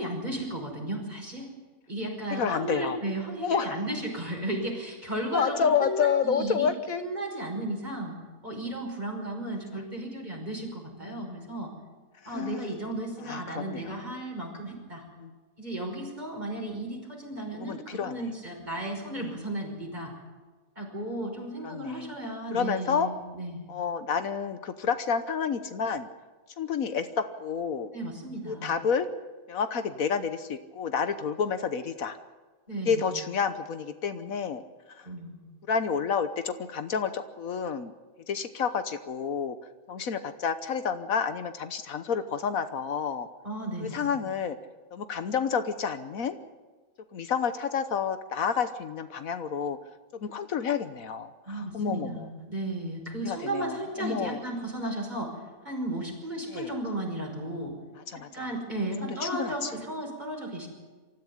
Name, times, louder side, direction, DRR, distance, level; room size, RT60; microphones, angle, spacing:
voice 1, 0.0-1.5 1.9-8.1 8.4-11.7 12.3-15.0 15.6-20.1 20.8-23.7 27.9-28.7 32.7-33.2 35.0-35.5 43.4-44.2 51.5-55.4 55.6-57.7 58.3-60.7, right 1 dB, 30° right, 0 dB, 5.8 m, -34 dB
voice 2, 2.3-3.0 3.4-3.8 5.3-7.0 11.0-11.3 12.2-12.7 13.3-14.0 15.2-15.4 17.5-18.3 21.6-22.1 22.5-23.1 23.7-26.1 26.6-27.9 28.4-29.1 29.5-32.2 32.9-34.6 34.9-35.1 35.7-37.9 38.3-39.6 39.9-43.3 43.8-44.6 44.9-46.4 47.1-49.8 50.1-52.3 53.2-54.4 56.5-56.7 58.1-58.5 59.0-59.7, left 6 dB, 75° left, 10 dB, 1.4 m, -30 dB
24.0 x 14.0 x 10.0 m, 1.3 s
omnidirectional pair, 1.5 m